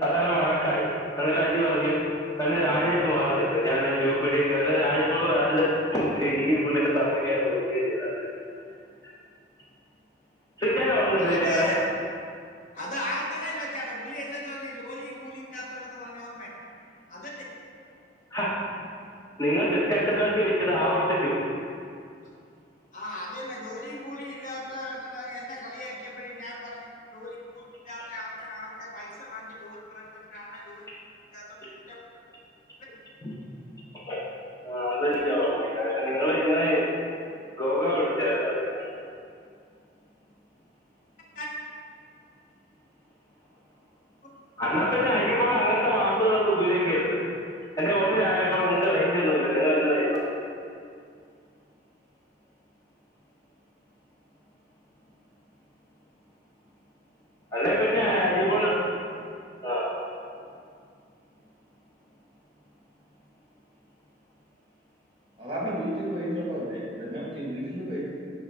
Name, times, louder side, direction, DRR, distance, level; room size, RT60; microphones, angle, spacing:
voice 1, 0.0-1.9 2.4-8.3 10.6-11.7 18.3-18.5 19.4-21.4 33.2-33.3 34.1-34.2 34.6-36.8 37.6-38.9 44.6-47.2 47.8-50.3 57.5-58.7 59.6-59.8, equal, 20° left, -7 dB, 0.9 m, -24 dB
voice 2, 11.2-11.7 12.7-16.5 17.1-17.4 22.9-26.9 27.1-30.9 31.3-31.5 31.9-32.0 41.3-41.5, left 1 dB, 45° left, -3 dB, 0.8 m, -36 dB
voice 3, 58.2-58.5 65.4-68.0, equal, 30° right, -5 dB, 1.5 m, -32 dB
7.0 x 4.6 x 3.5 m, 2.3 s
head